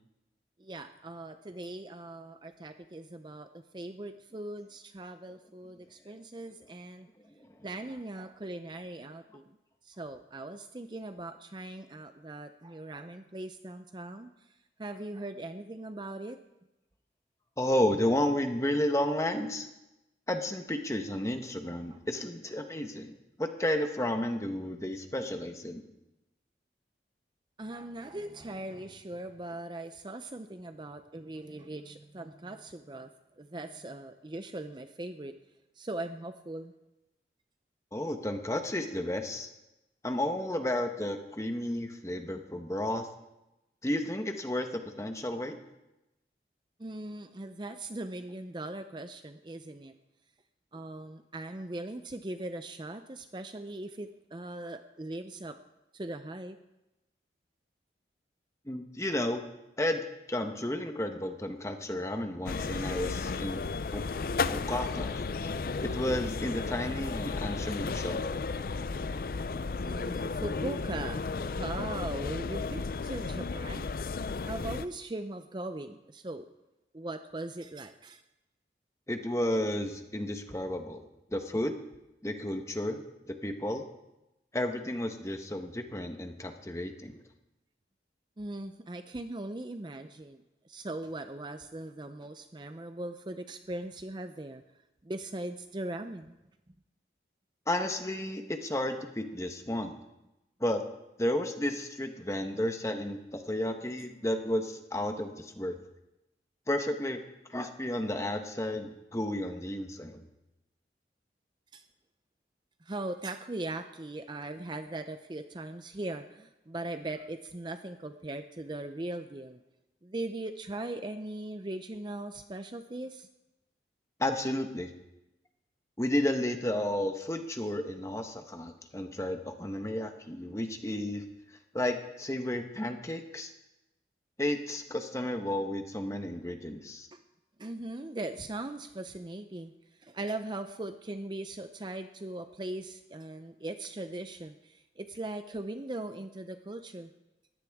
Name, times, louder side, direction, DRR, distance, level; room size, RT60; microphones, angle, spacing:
voice 1, 0.6-7.1 7.6-9.6 9.8-16.4 21.9-22.0 27.6-33.1 33.4-35.3 35.7-36.7 46.8-49.9 50.7-55.6 55.9-56.6 69.8-73.9 74.4-76.5 76.9-78.2 88.4-94.6 95.0-96.4 111.7-111.9 112.8-119.6 120.0-123.3 137.1-137.2 137.6-139.7 140.0-147.1, right 2 dB, 25° right, 8 dB, 0.5 m, -40 dB
voice 2, 17.6-19.7 20.3-25.8 37.9-39.5 40.0-43.1 43.8-45.6 58.7-59.4 59.8-60.0 60.3-64.0 64.5-65.3 65.8-68.2 79.1-81.7 82.2-83.0 83.3-83.8 84.5-87.2 97.7-100.0 100.6-100.8 101.2-105.7 106.7-107.2 107.5-110.2 124.2-124.9 126.0-131.2 131.7-133.5 134.4-137.1, left 1 dB, 15° left, 5 dB, 1.1 m, -32 dB
sound 1, 62.5-74.9, left 4 dB, 55° left, 0.5 m, -34 dB
20.5 x 15.5 x 3.6 m, 0.96 s
head